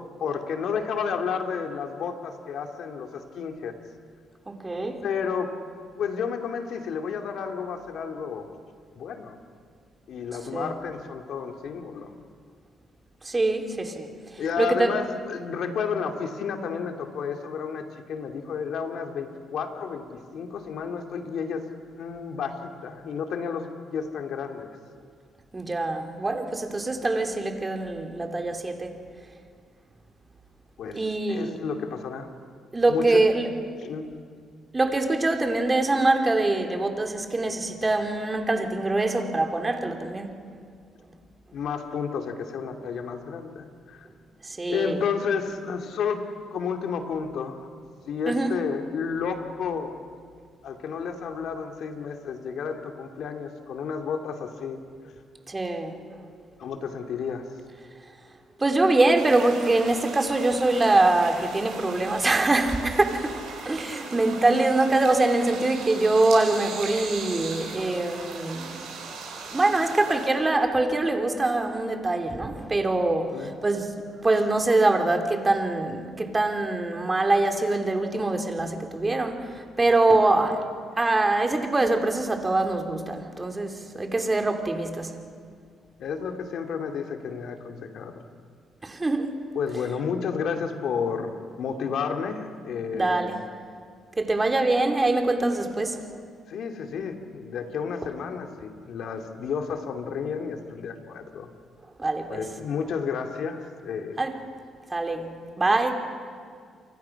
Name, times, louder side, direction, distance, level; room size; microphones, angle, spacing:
voice 1, 0.2-3.8 5.0-5.5 6.0-8.5 8.9-9.4 10.1-12.1 14.4-21.7 22.0-24.7 30.8-31.0 31.3-32.3 32.9-33.2 33.8-34.1 41.5-44.1 44.7-46.2 46.5-47.7 48.1-50.1 50.6-54.8 56.6-57.5 73.3-73.5 86.0-88.2 89.5-93.4 96.5-101.5 102.3-104.2, left 6 dB, 70° left, 2.5 m, -31 dB
voice 2, 4.5-5.0 10.5-10.7 13.2-14.1 14.6-14.9 25.5-29.0 30.9-31.6 32.7-33.5 34.7-40.4 44.4-45.0 48.3-48.5 55.5-56.0 58.6-68.8 69.4-80.6 81.0-85.2 88.8-89.3 92.9-93.4 94.2-96.0 102.0-102.5 104.2-104.4 104.9-105.9, right 2 dB, 20° right, 2.9 m, -24 dB
sound 1, 59.2-70.3, right 4 dB, 85° right, 6.5 m, -39 dB
29.0 x 24.5 x 5.9 m
cardioid pair, 90°, 0 cm